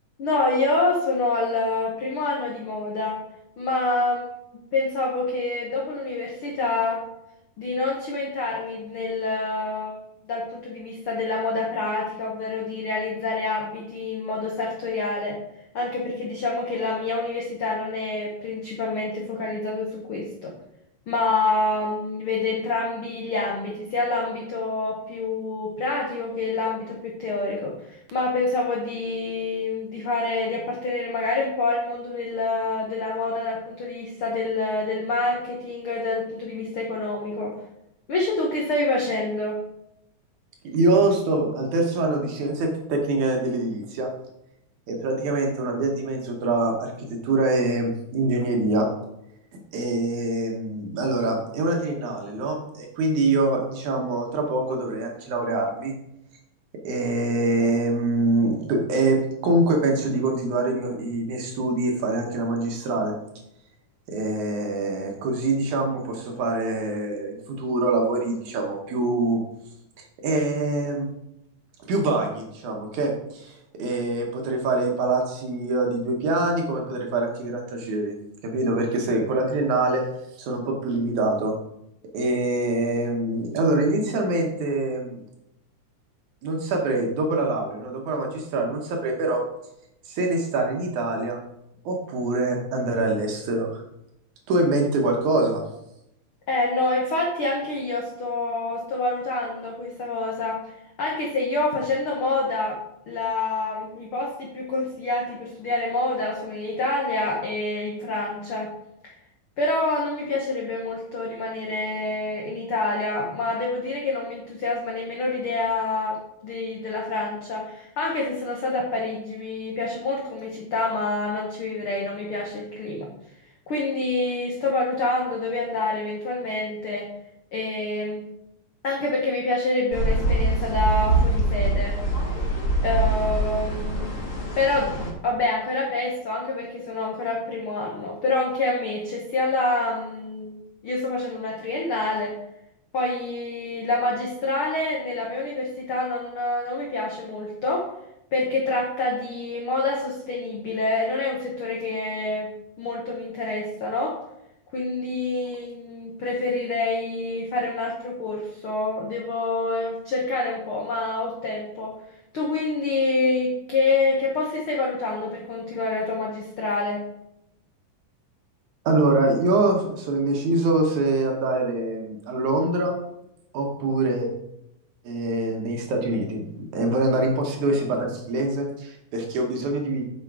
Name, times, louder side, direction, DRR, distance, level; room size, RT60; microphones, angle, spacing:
voice 1, 0.2-3.2 3.6-4.3 4.7-7.0 7.6-10.0 10.3-15.4 15.7-20.5 21.1-37.5 38.1-39.6 96.5-100.6 101.0-102.8 103.1-108.7 109.6-116.2 116.4-123.1 123.7-127.1 127.5-128.2 128.8-132.0 132.8-134.1 134.6-134.9 135.2-142.3 142.9-147.9 148.3-152.5 152.8-154.2 154.7-161.9 162.3-167.0, left 3 dB, 75° left, 0 dB, 1.2 m, -27 dB
voice 2, 40.6-44.1 44.9-48.9 49.5-55.9 56.8-63.1 64.1-69.4 70.2-71.1 71.9-78.1 78.4-80.1 80.4-81.5 82.1-85.3 86.4-89.4 90.1-91.4 91.9-93.8 94.5-95.6 168.9-173.0 173.5-174.3 175.0-176.4 176.7-180.0, right 2 dB, 65° right, 1 dB, 2.3 m, -24 dB
sound 1, 129.9-135.1, right 1 dB, 50° left, 0.9 m, -24 dB
7.4 x 6.4 x 4.7 m, 0.82 s
omnidirectional pair, 4.3 m